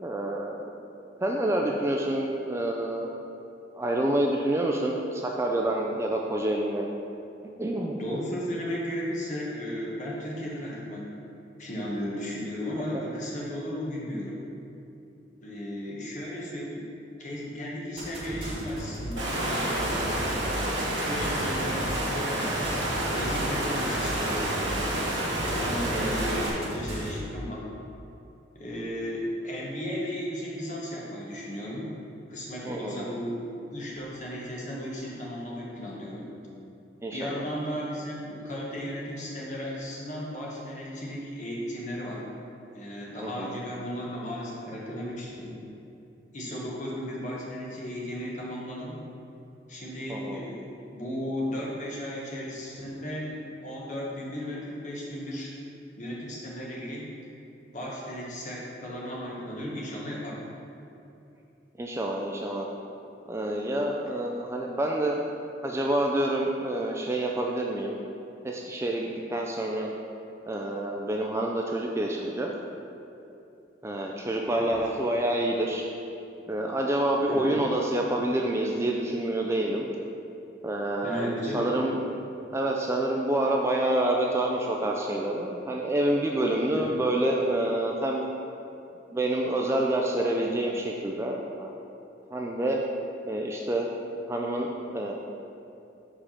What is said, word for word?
Eee, sen neler düşünüyorsun? Eee, ayrılmayı düşünüyor musun Sakarya'dan ya da Kocaeli'ne? Doğrusunu söylemek gerekirse e, ben Türkiye'den ayrılmak planlıyorum, düşünüyorum ama e, kısmet olur mu bilmiyorum. E, şöyle söyleyeyim, ke- kendi kişisel gelişim açısından e, şöyle söyleyeyim, bu aralar e, İngiltere'de çalışıyorum. Ankara'da özelleşik ama e, M B A ve yüksek lisans yapmayı düşünüyorum. Kısmet Hı hı. olursa bu üç dört sene içerisinde bu ikisini tamamlamayı planlıyorum. Bir İnşallah. yandan da bizim kalite yönetim sistemleri açısından baş denetçilik eğitimleri var. Ee, Hı Daha hı. önce ben bunlarla maalesef ertelemiştim. I S O dokuz bin bir baş denetçi eğitimini tamamladım. Şimdi Hı hı. e, bu dört beş ay içerisinde on dört bin bir ve kırk beş bin bir yönetim sistemleriyle ilgili baş denetçi sertifikalarını almayı planlıyorum. İnşallah yaparım. İnşallah, inşallah. Eee, ya eee, hani ben de acaba diyorum eee, şey yapabilir miyim? Eskişehir'e gittikten sonra eee, benim hanım da çocuk geliştireceğiz. Eee, çocuklarla arası bayağı iyidir. Eee, acaba bir oyun Evet. odası yapabilir miyiz diye düşünmüyor değilim. Eee, Güzel olur. sanırım evet sanırım bu ara bayağı rağbet varmış o tarz şeylere. Hani evin bir bölümünü Evet. böyle eee, hem benim özel ders verebileceğim şekilde hem de e, işte hanımın e,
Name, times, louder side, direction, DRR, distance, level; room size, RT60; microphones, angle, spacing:
voice 1, 0.0-0.7 1.2-3.1 3.7-6.9 7.6-8.0 25.8-26.2 32.6-33.1 37.0-37.4 43.2-43.6 50.1-50.4 61.8-62.7 63.3-65.2 65.6-68.0 68.4-69.9 70.5-72.5 73.8-75.8 76.5-79.9 80.6-82.2 82.5-88.2 89.1-91.7 92.3-92.8 93.3-93.9 94.3-95.1, right 1 dB, 15° right, 0 dB, 0.3 m, -28 dB
voice 2, 8.0-11.1 11.6-14.4 15.4-16.9 17.2-20.1 20.9-22.7 23.1-24.9 25.4-27.7 28.5-31.9 32.3-33.4 33.7-36.3 37.1-42.2 42.7-45.6 46.3-49.0 49.7-50.6 50.9-53.3 53.6-55.5 55.9-57.1 57.7-60.4 74.5-74.8 77.3-77.7 81.0-81.8 86.7-87.0, equal, 40° left, -4 dB, 1.2 m, -35 dB
sound 1, 18.0-27.2, right 1 dB, 35° right, 1.2 m, -36 dB
Water, 19.2-26.5, right 1 dB, 75° right, 1.3 m, -29 dB
5.0 x 4.9 x 5.7 m, 2.8 s
head